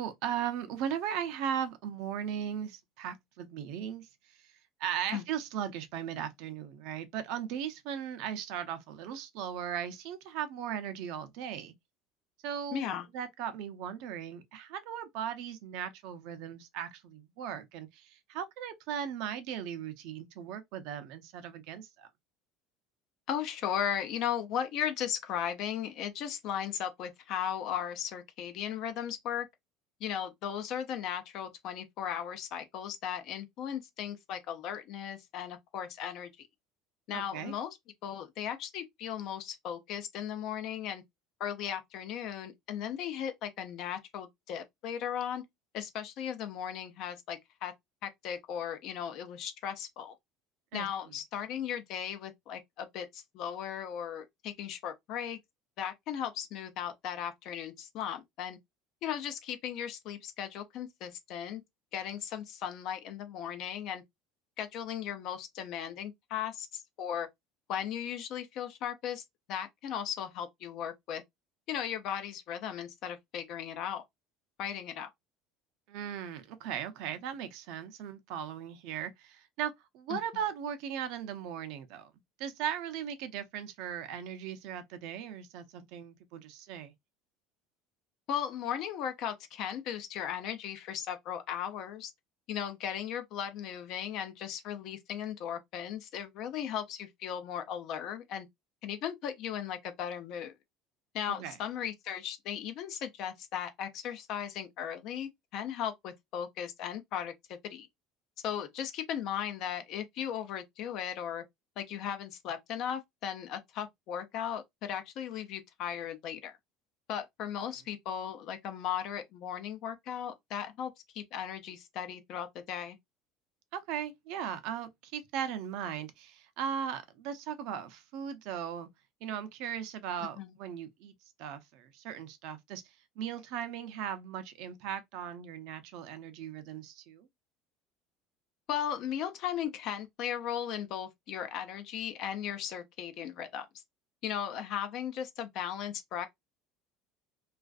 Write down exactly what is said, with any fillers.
So, um, whenever I have mornings packed with meetings, I I Mm. feel sluggish by mid afternoon, right? But on days when I start off a little slower, I seem to have more energy all day. So Yeah. that got me wondering, how do our body's natural rhythms actually work? And how can I plan my daily routine to work with them instead of against them? Oh, sure. You know, what you're describing, it just lines up with how our circadian rhythms work. You know, those are the natural twenty-four hour cycles that influence things like alertness and, of course, energy. Now, Okay. most people, they actually feel most focused in the morning and early afternoon, and then they hit like a natural dip later on, especially if the morning has like hec- hectic or, you know, it was stressful. I Now, see. starting your day with like a bit slower or taking short breaks, that can help smooth out that afternoon slump. And, you know, just keeping your sleep schedule consistent, getting some sunlight in the morning, and scheduling your most demanding tasks for when you usually feel sharpest, that can also help you work with, you know, your body's rhythm instead of figuring it out, fighting it out. Mm, okay, okay, that makes sense. I'm following here. Now, what about working out in the morning, though? Does that really make a difference for energy throughout the day, or is that something people just say? Well, morning workouts can boost your energy for several hours. You know, getting your blood moving and just releasing endorphins, it really helps you feel more alert and can even put you in like a better mood. Now, Okay. some research, they even suggest that exercising early can help with focus and productivity. So just keep in mind that if you overdo it or like you haven't slept enough, then a tough workout could actually leave you tired later. But for most Mhm. people, like a moderate morning workout, that helps keep energy steady throughout the day. Okay, yeah, I'll keep that in mind. Uh, let's talk about food, though. You know, I'm curious about Mhm. when you eat stuff or certain stuff. Does meal timing have much impact on your natural energy rhythms too? Well, meal timing can play a role in both your energy and your circadian rhythms. You know, having just a balanced breakfast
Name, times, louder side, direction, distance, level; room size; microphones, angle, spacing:
voice 1, 0.0-4.5 4.8-11.7 12.4-12.9 13.1-22.1 37.1-37.5 50.7-50.9 75.9-82.1 82.4-86.9 101.3-101.6 123.7-128.9 129.2-131.1 131.4-137.3, right 9 dB, 70° right, 0.5 m, -38 dB
voice 2, 12.7-13.1 23.3-29.5 30.0-36.5 37.1-37.8 38.0-41.0 41.4-45.4 45.7-47.7 48.0-50.1 50.7-55.4 55.8-58.6 59.0-61.6 61.9-64.0 64.6-67.3 67.7-71.2 71.7-74.0 74.6-75.1 80.1-80.4 88.3-92.1 92.5-98.5 98.8-100.5 101.1-107.9 108.4-111.4 111.8-116.6 117.1-123.0 130.4-130.5 138.7-143.7 144.2-146.3, left 9 dB, 60° left, 0.6 m, -37 dB
2.4 x 2.3 x 2.4 m
supercardioid pair, 105°, 0 cm